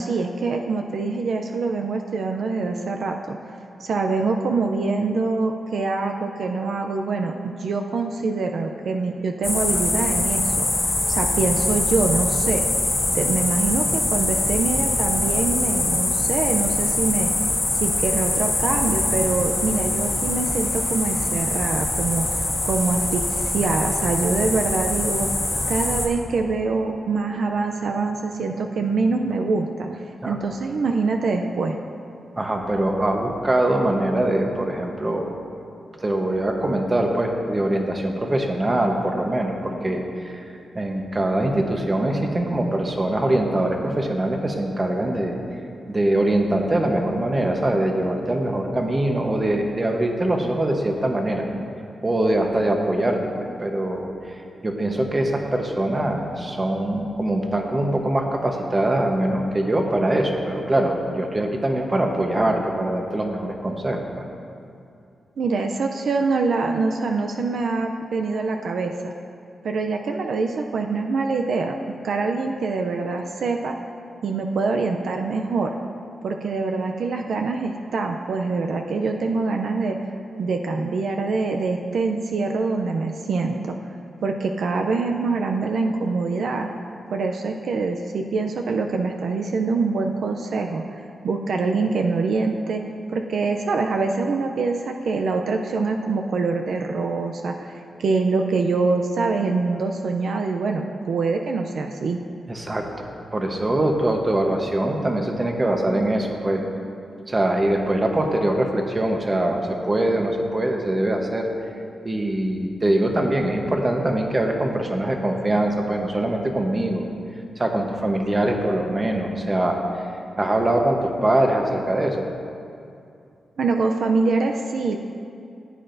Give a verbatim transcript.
Sí, es que como te dije, ya eso lo vengo estudiando desde hace rato. O sea, vengo como viendo qué hago, qué no hago. Y bueno, yo considero que mi- yo tengo habilidad en eso. O sea, pienso yo, no sé. Te- me imagino que cuando esté en ella también me, no sé, no sé si me, si querrá otro cambio, pero mira, yo aquí me siento como encerrada, como, como asfixiada. O sea, yo de verdad digo, cada vez que veo más avance, avance, siento que menos me gusta. Ya. Entonces, imagínate después. Ajá, pero ha buscado manera de, por ejemplo, te lo voy a comentar, pues, de orientación profesional, por lo menos, porque en cada institución existen como personas orientadores profesionales que se encargan de, de orientarte de la mejor manera, ¿sabes? De llevarte al mejor camino o de, de abrirte los ojos de cierta manera o de hasta de apoyarte, pues. Pero yo pienso que esas personas son como, están como un poco más capacitadas, al menos que yo, para eso. Pero claro, yo estoy aquí también para apoyarte, para darte los mejores consejos, pues. Mira, esa opción no la, no, o sea, no se me ha venido a la cabeza, pero ya que me lo dices, pues no es mala idea buscar a alguien que de verdad sepa y me pueda orientar mejor, porque de verdad que las ganas están, pues de verdad que yo tengo ganas de, de cambiar de, de este encierro donde me siento, porque cada vez es más grande la incomodidad. Por eso es que sí pienso que lo que me estás diciendo es un buen consejo, buscar a alguien que me oriente porque, sabes, a veces uno piensa que la otra opción es como color de rosa, que es lo que yo, sabes, el mundo soñado, y bueno, puede que no sea así. Exacto. Por eso tu autoevaluación también se tiene que basar en eso, pues. O sea, y después la posterior reflexión, o sea, se puede o no se puede, se debe hacer. Y te digo también, es importante también que hables con personas de confianza, pues no solamente conmigo, o sea, con tus familiares por lo menos, o sea, has hablado con tus padres acerca de eso. Bueno, con familiares sí,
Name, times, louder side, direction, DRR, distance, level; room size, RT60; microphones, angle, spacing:
voice 1, 0.0-3.4 3.8-12.7 13.1-17.3 17.7-25.3 25.7-31.8 65.4-69.1 69.6-73.7 74.2-75.7 76.2-80.0 80.4-83.8 84.2-86.7 87.1-92.8 93.1-102.2 123.6-125.0, right 4 dB, 70° right, 3 dB, 0.5 m, -24 dB
sound 1, 9.4-26.1, left 2 dB, 20° left, 1.4 m, -23 dB
voice 2, 32.4-35.4 36.0-40.4 40.7-45.4 45.9-51.4 52.0-54.1 54.6-64.2 102.5-103.0 103.3-106.6 107.3-111.5 112.0-117.0 117.6-120.1 120.4-122.3, right 1 dB, 25° right, 2 dB, 1.0 m, -23 dB
14.5 x 8.8 x 2.6 m, 2.5 s
wide cardioid pair, 120°, 0 cm